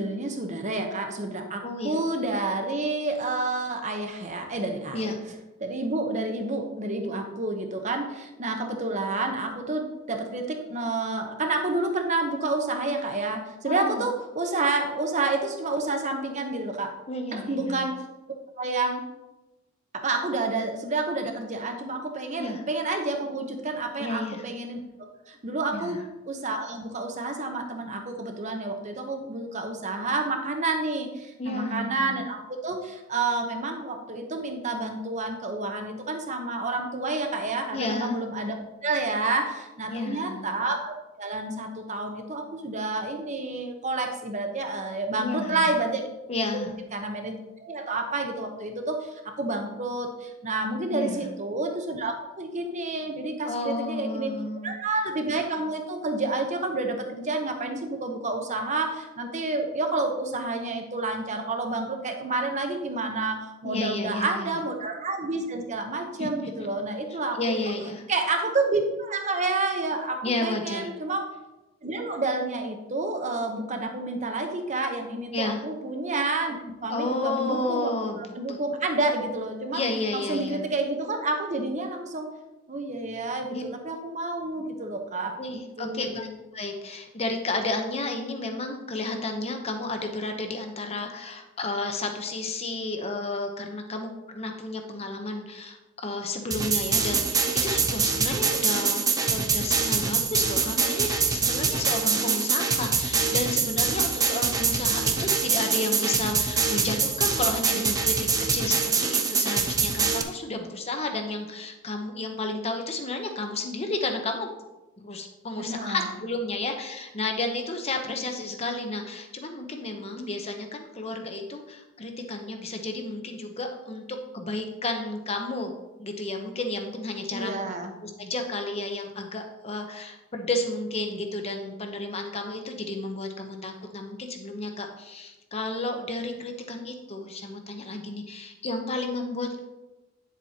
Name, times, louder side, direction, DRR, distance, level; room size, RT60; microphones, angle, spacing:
voice 1, 0.0-5.1 5.6-17.0 17.3-18.0 18.6-19.0 20.0-46.0 46.5-46.6 46.9-47.3 47.6-54.3 54.6-67.5 68.1-71.3 71.8-77.9 78.2-79.8 80.1-82.3 82.7-86.3 115.6-116.1 127.3-127.9, right 2 dB, 35° right, 4 dB, 0.9 m, -29 dB
voice 2, 1.6-2.0 4.9-5.2 13.6-14.0 17.1-17.9 22.4-22.6 24.0-24.4 25.7-26.0 31.4-32.2 37.7-38.2 39.9-40.5 45.2-45.7 46.3-46.7 50.9-51.2 53.5-54.7 63.6-64.6 66.2-66.3 67.3-68.1 70.2-70.9 75.3-75.6 76.9-78.6 79.7-80.6 83.5-83.6 85.4-86.3 86.5-108.2 108.5-114.5 115.0-124.0 124.3-125.7 126.0-127.7 128.0-139.6, left 2 dB, 30° left, 5 dB, 0.8 m, -32 dB
sound 1, 96.5-110.2, right 5 dB, 15° right, 0.5 m, -24 dB
9.7 x 7.4 x 2.9 m, 1.1 s
head